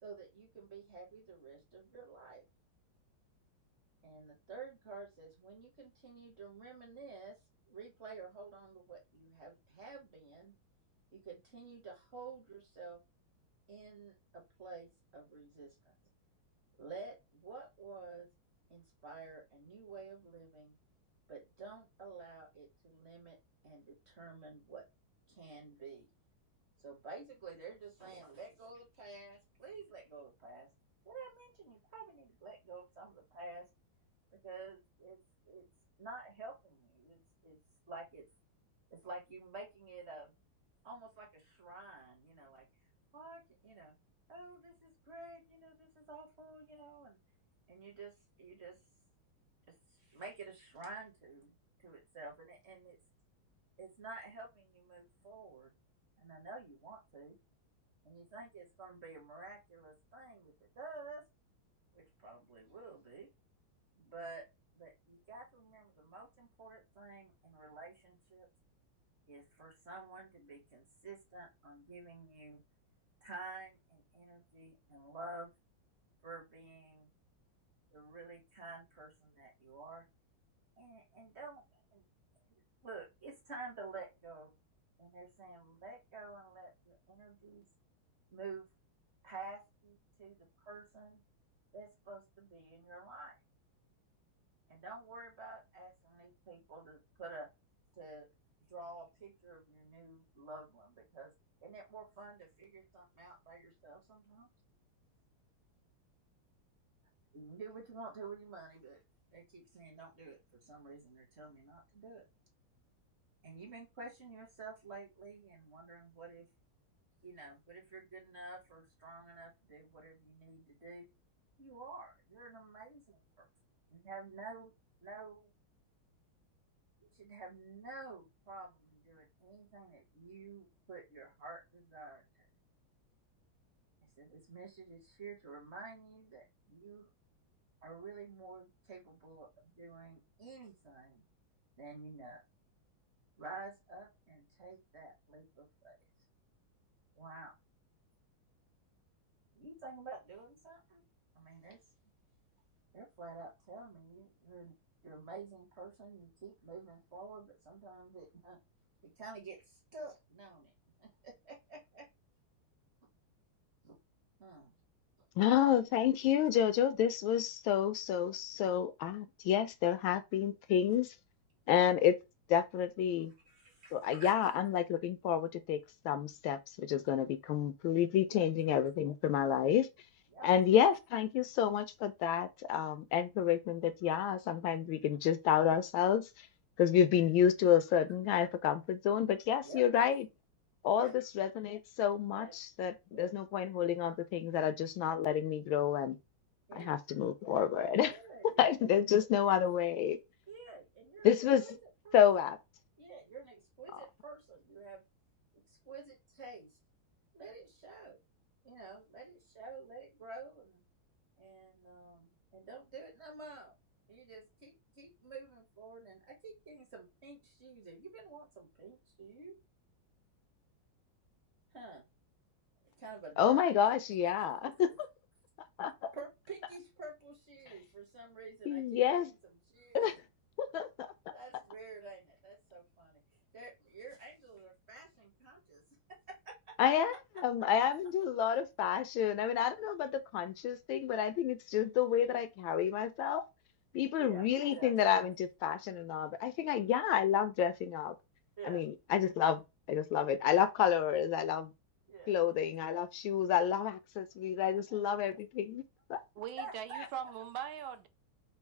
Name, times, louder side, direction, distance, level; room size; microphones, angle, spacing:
voice 1, 0.0-2.4 4.0-7.4 7.7-10.5 11.1-13.0 13.7-15.9 16.8-18.3 18.7-20.7 21.3-23.4 23.6-24.8 25.3-26.1 26.8-30.7 31.0-33.6 34.3-35.2 35.4-35.6 36.0-37.6 37.9-38.3 38.9-40.3 40.8-42.6 43.1-43.9 44.3-47.2 47.7-48.1 48.4-48.8 50.0-53.0 53.8-55.7 56.2-57.3 58.0-61.2 61.9-63.3 63.9-64.4 64.7-68.5 69.3-72.6 73.2-75.5 76.2-77.1 77.9-80.0 80.8-82.0 82.8-84.5 85.0-87.6 88.3-88.7 89.2-91.2 91.7-93.3 94.7-97.5 98.0-98.3 98.7-101.3 101.6-104.5 107.3-109.0 109.3-112.2 113.4-116.5 117.2-121.1 121.6-123.5 123.9-124.7 125.0-125.5 127.0-132.2 134.2-137.1 137.8-141.2 141.8-142.4 143.4-146.0 147.2-147.5 149.5-151.0 151.3-151.8 152.9-154.7 155.0-158.6 159.0-160.7 161.0-162.1 163.8-164.0 164.4-164.7 173.2-174.3 178.3-178.4 180.3-180.5 189.6-189.8 190.9-191.1 192.3-192.5 193.1-193.3 196.7-196.9 198.0-199.0 200.5-201.3 201.6-201.8 202.0-202.2 203.0-205.0 205.5-206.8 207.3-208.2 208.6-210.8 211.4-213.7 214.1-219.6 221.7-222.1 222.8-223.8 224.1-225.0 226.1-230.2 231.3-233.2 233.5-235.8 236.1-236.8 237.1-237.2 244.2-244.9 248.6-248.8 252.1-252.4 254.6-255.0 256.6-257.3, right 3 dB, 40° right, 1.0 m, -50 dB
voice 2, 165.4-171.1 171.7-172.2 172.5-173.3 173.9-179.9 180.4-186.3 186.8-190.3 190.8-196.2 196.7-198.1 198.4-200.2 201.2-201.6 202.1-202.6 223.4-224.9 225.8-226.1 228.7-229.3 229.9-230.1 230.6-231.1 236.8-237.1 237.4-243.4 243.9-248.1 248.7-249.6 249.9-251.7 252.3-255.8 256.1-256.2, left 9 dB, 80° left, 1.3 m, -30 dB
voice 3, 256.4-258.1, right 10 dB, 80° right, 1.4 m, -41 dB
4.2 x 2.1 x 4.5 m
omnidirectional pair, 2.3 m